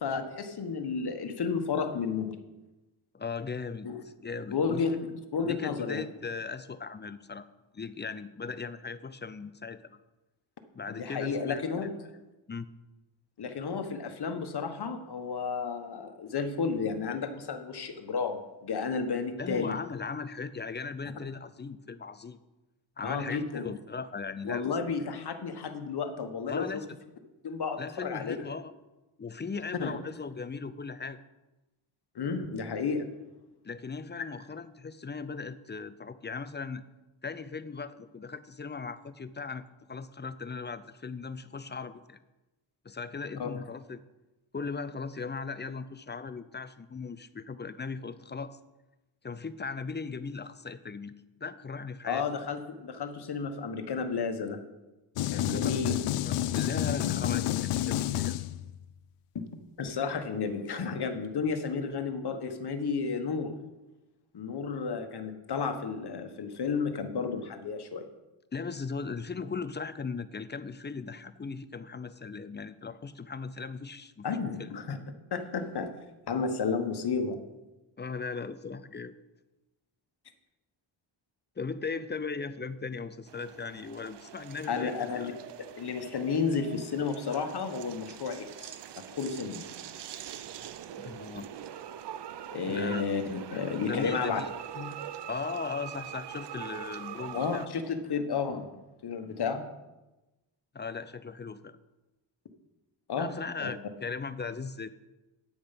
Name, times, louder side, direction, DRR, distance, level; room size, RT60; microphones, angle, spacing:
voice 1, 0.0-2.4 3.8-4.0 4.5-6.0 10.9-11.9 13.4-19.8 23.0-23.7 24.4-26.8 27.4-28.3 29.8-29.9 32.1-33.1 34.2-34.3 43.4-43.5 52.1-54.6 55.3-56.0 59.3-59.5 59.8-63.6 64.3-68.1 74.2-75.0 75.3-75.9 76.3-77.4 84.7-85.3 85.6-88.8 89.1-89.7 92.5-94.4 94.7-94.9 97.3-98.7 99.0-99.7 103.1-103.3 103.6-103.7, left 5 dB, 50° left, 7 dB, 1.3 m, -32 dB
voice 2, 3.1-3.9 4.2-4.9 5.4-7.5 7.7-10.0 10.7-11.9 12.5-12.7 19.4-22.4 23.0-24.8 26.5-26.8 27.8-28.7 29.2-31.2 33.6-36.8 37.2-39.6 39.9-42.2 42.8-44.0 44.5-48.6 49.2-51.1 51.4-52.3 55.3-55.8 56.2-58.4 68.5-74.7 78.0-79.1 81.6-85.4 91.0-91.5 92.7-93.0 93.9-94.5 95.3-97.7 100.7-101.8 103.2-104.9, left 4 dB, 25° left, 13 dB, 0.5 m, -38 dB
sound 1, 55.2-58.8, left 13 dB, 85° left, 0.6 m, -29 dB
sound 2, 83.3-97.7, right 10 dB, 55° right, 0.6 m, -43 dB
8.6 x 8.6 x 5.8 m, 1.0 s
cardioid pair, 95°, 50 cm